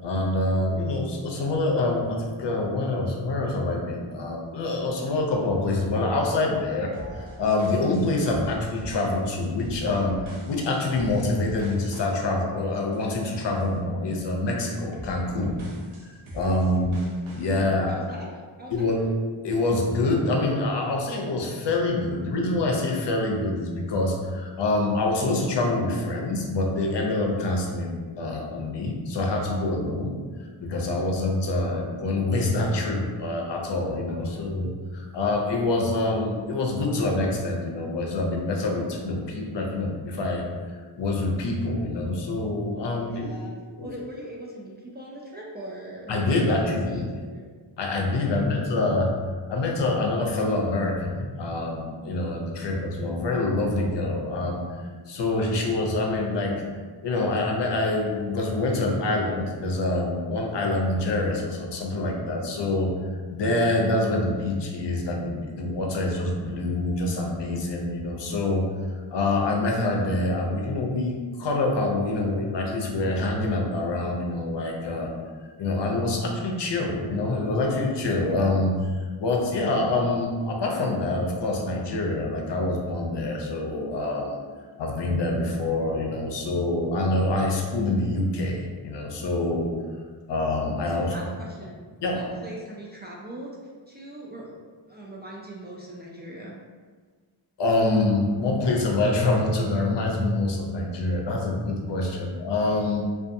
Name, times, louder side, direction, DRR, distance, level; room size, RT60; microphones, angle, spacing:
voice 1, 0.0-15.7 16.3-17.0 17.3-18.0 18.7-19.0 19.4-30.2 30.6-40.5 41.0-43.3 43.7-43.9 46.1-47.1 47.8-49.1 49.5-56.6 57.0-62.9 63.3-68.7 69.1-75.1 75.6-84.4 84.8-89.7 90.3-91.1 92.0-92.2 97.6-103.0, left 2 dB, 60° left, 1 dB, 0.6 m, -26 dB
sound 1, 6.9-13.9 14.3-14.5 14.9-17.5, right 1 dB, 75° right, 0.6 m, -42 dB
voice 2, 16.7-19.1 34.2-34.4 43.1-43.5 43.8-47.0 47.3-47.5 48.3-48.7 52.6-53.1 90.9-91.8 92.1-94.6 94.9-96.5 102.0-102.2, right 1 dB, 25° right, -4 dB, 0.3 m, -41 dB
2.5 x 2.4 x 2.6 m, 1.5 s
wide cardioid pair, 80°, 48 cm